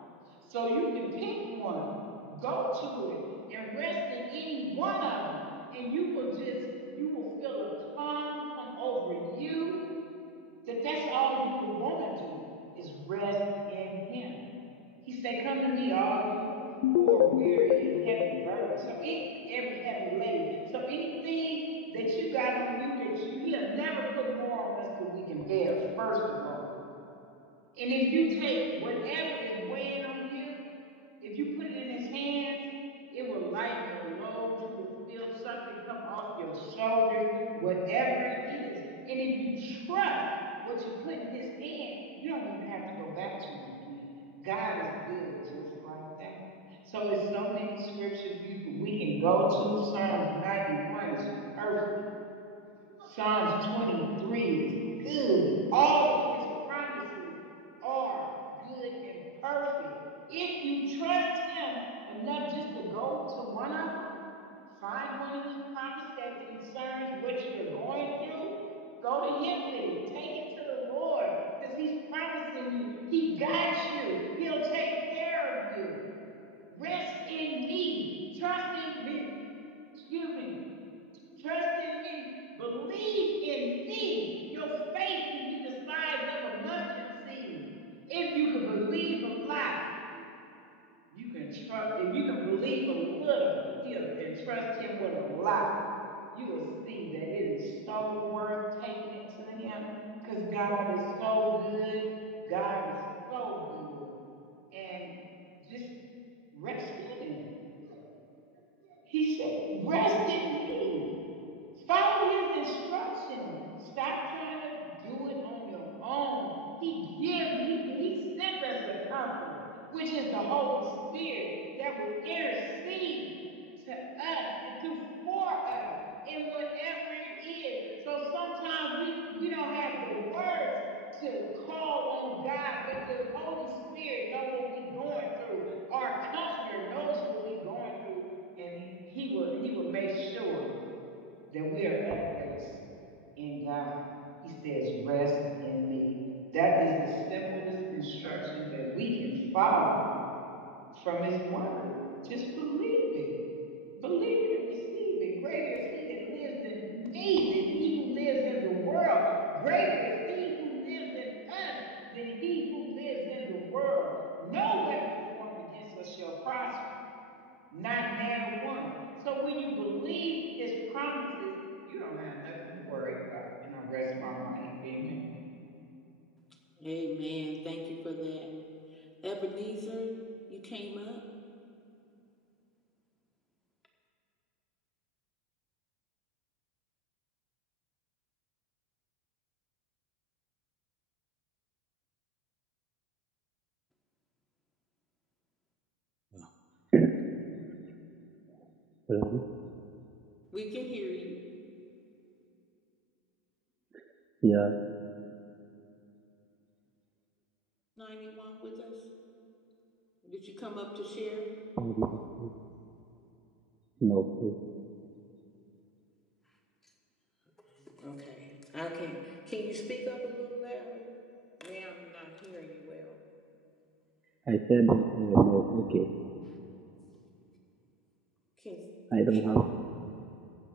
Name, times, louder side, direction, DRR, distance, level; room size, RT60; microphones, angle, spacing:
voice 1, 0.5-1.9 2.3-3.2 3.5-5.4 5.7-6.6 6.9-7.7 8.0-9.8 10.7-12.4 12.7-13.4 13.7-14.4 15.1-16.6 16.9-20.4 20.7-21.6 21.9-26.7 27.8-30.6 31.2-32.6 33.1-37.2 37.5-40.2 40.6-44.0 44.4-46.4 46.9-51.3 51.6-52.0 53.0-57.3 57.8-58.3 58.6-59.9 60.3-61.8 62.1-64.1 64.8-68.5 69.0-71.3 71.6-72.9 73.1-76.0 76.7-78.1 78.3-79.3 80.1-80.6 81.4-82.3 82.6-84.3 84.5-87.6 88.1-89.8 91.1-93.6 93.8-95.7 96.3-99.9 100.2-102.0 102.4-102.9 103.3-104.1 104.7-105.1 105.7-105.9 106.5-107.4 107.8-108.0 109.1-111.1 111.9-113.5 113.8-116.5 116.8-119.6 119.9-121.5 121.8-123.3 123.9-125.0 125.2-125.9 126.2-127.8 128.0-130.7 131.1-135.6 135.9-138.2 138.6-138.9 139.1-140.7 141.5-142.7 143.4-144.0 144.4-146.1 146.5-150.0 151.0-152.0 152.2-153.3 154.0-159.2 159.5-161.8 162.1-164.1 164.4-166.7 167.7-168.9 169.2-171.5 171.9-175.4, right 2 dB, 80° right, -4 dB, 3.6 m, -32 dB
sound 1, 16.8-19.8, left 16 dB, 60° left, 0.3 m, -27 dB
voice 2, 176.8-178.5 178.9-180.2 180.5-181.2 200.5-201.5 208.0-209.1 210.2-211.5 217.8-221.1 221.6-223.2 228.6-228.8 229.3-229.4, equal, 5° left, 0 dB, 1.4 m, -40 dB
voice 3, 199.1-199.4 204.4-204.8 211.8-212.5 214.0-214.6 224.5-226.1 229.1-229.6, right 5 dB, 15° right, 5 dB, 0.5 m, -26 dB
15.0 x 5.2 x 9.6 m, 2.7 s
supercardioid pair, 145°, 7 cm